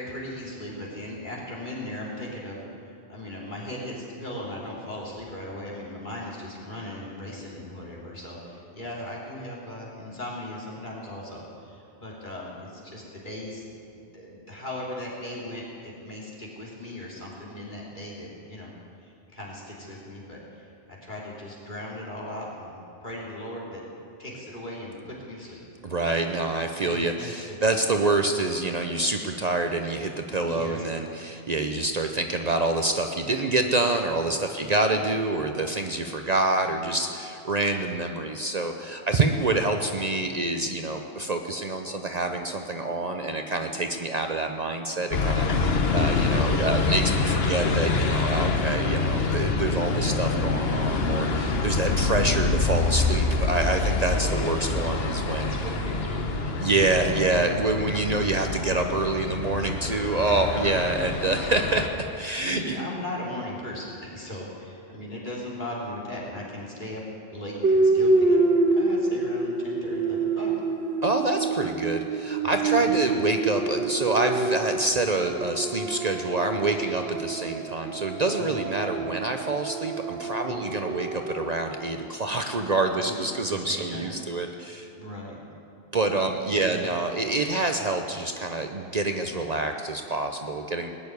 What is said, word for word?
pretty easily, but then after I'm in there, I'm thinking of, I mean, my head hits the pillow and I don't fall asleep right away. I mean, my mind is just running and racing and whatever. So, yeah, I do have uh, insomnia sometimes also. But uh, it's just the days, the, however that day went, it may stick with me, or something in that day that, you know, kind of sticks with me. But I try to just drown it all out and pray to the Lord that takes it away and puts me to sleep. Right, no, I feel you. That's the worst is, you know, you're super tired and you hit the pillow, and then, yeah, you just start thinking about all the stuff you didn't get done, or all the stuff you got to do, or the things you forgot, or just random memories. So I think what helps me is, you know, focusing on something, having something on, and it kind of takes me out of that mindset. It kind of, uh, you know, uh, makes me forget that, you know, okay, you know, there's all this stuff going on, or there's that pressure to fall asleep. I, I think that's the worst one, is when, yeah, yeah, when, when you know you have to get up early in the morning too. Oh, yeah, and uh, I'm not a morning person, so I mean, it doesn't bother me with that. I can stay up late and still get up. I say around ten thirty, eleven o'clock. Oh, that's pretty good. I've tried to wake up, uh, so I've had set a, a sleep schedule where I'm waking up at the same time. So it doesn't really matter when I fall asleep. I'm probably going to wake up at around eight o'clock regardless, just because I'm so used to it. Right. But um, yeah, no, it, it has helped just kind of getting as relaxed as possible, getting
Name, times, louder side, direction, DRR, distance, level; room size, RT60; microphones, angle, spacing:
voice 1, 0.0-13.6 13.9-18.7 19.0-23.8 24.2-25.6 26.8-27.6 30.4-30.8 33.6-33.9 34.6-35.0 39.3-39.5 55.2-56.7 60.2-60.4 62.4-67.0 67.3-68.4 68.7-70.5 72.4-73.2 76.7-76.9 78.4-78.7 80.4-80.7 83.0-84.1 85.0-85.3 86.3-87.0, left 1 dB, 50° left, -5 dB, 3.4 m, -38 dB
voice 2, 25.8-55.5 56.6-62.7 71.0-84.9 85.9-90.9, right 2 dB, 45° right, 5 dB, 0.8 m, -27 dB
sound 1, 45.1-61.9, left 3 dB, 75° left, 1.3 m, -26 dB
sound 2, 67.6-81.8, right 3 dB, 75° right, 1.0 m, -27 dB
19.0 x 6.9 x 9.5 m, 2.6 s
omnidirectional pair, 1.0 m